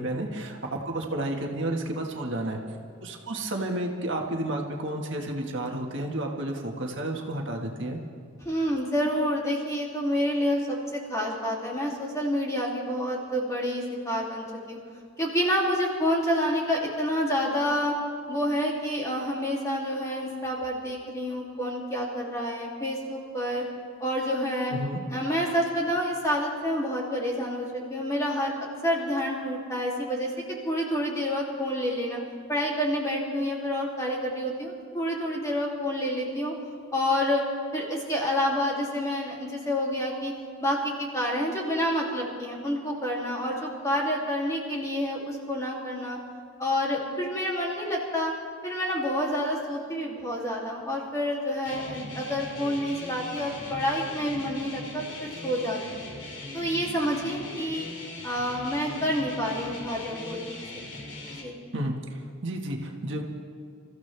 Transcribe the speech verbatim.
मैंने आपको बस पढ़ाई करनी है और इसके बाद सो जाना है। उस उस समय में क्या आपके दिमाग में कौन-से ऐसे विचार होते हैं जो आपका जो फ़ोकस है उसको हटा देते हैं? हुँ, ज़रूर। देखिए, ये तो मेरे लिए सबसे ख़ास बात है। मैं सोशल मीडिया की बहुत बड़ी शिकार बन चुकी हूँ, क्योंकि ना मुझे फ़ोन चलाने का इतना ज़्यादा वो है कि अ, हमेशा जो है इंस्टा पर देख रही हूँ कौन क्या कर रहा है, फ़ेसबुक पर और जो है हुँ, हुँ। अ, मैं सच बताऊँ इस आदत से मैं बहुत परेशान हो चुकी हूँ। मेरा हर अक्सर ध्यान टूटता है इसी वज़ह से कि थोड़ी-थोड़ी देर बाद फ़ोन ले लेना। पढ़ाई करने बैठती हूँ या फिर और कार्य कर रही होती हूँ, थोड़ी-थोड़ी देर बाद फ़ोन ले लेती हूँ और फिर इसके अलावा जैसे मैं जैसे हो गया कि बाकी के कार्य हैं जो बिना मतलब के हैं, उनको करना और जो कार्य करने के लिए है उसको ना करना और फिर मेरा मन नहीं लगता, फिर मैं ना बहुत ज़्यादा सोती भी बहुत ज़्यादा हूँ और फिर जो है अ, अगर फ़ोन नहीं चलाती और पढ़ाई में भी मन नहीं लगता तो फिर सो जाती हूँ। तो ये समझिए कि अ, मैं कर नहीं पा रही हूँ कार्यों को ठीक से। जी। हुँ। जी, जी। जब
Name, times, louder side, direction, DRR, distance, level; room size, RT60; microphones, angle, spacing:
voice 1, 0.0-2.6 3.0-8.0 24.7-25.0 61.7-63.2, right 1 dB, 60° right, 1 dB, 1.6 m, -31 dB
voice 2, 8.4-10.7 10.9-14.8 15.2-17.9 18.3-23.6 24.0-24.7 25.1-28.5 28.8-30.3 30.6-32.2 32.5-36.5 36.9-37.4 37.7-40.3 40.6-46.2 46.6-48.3 48.6-56.1 56.5-57.9 58.2-60.4 60.8-60.9 61.4-61.6, equal, 15° left, -3 dB, 2.7 m, -28 dB
sound 1, 51.6-61.4, left 2 dB, 60° left, 2.6 m, -40 dB
28.0 x 14.5 x 3.4 m, 2.3 s
head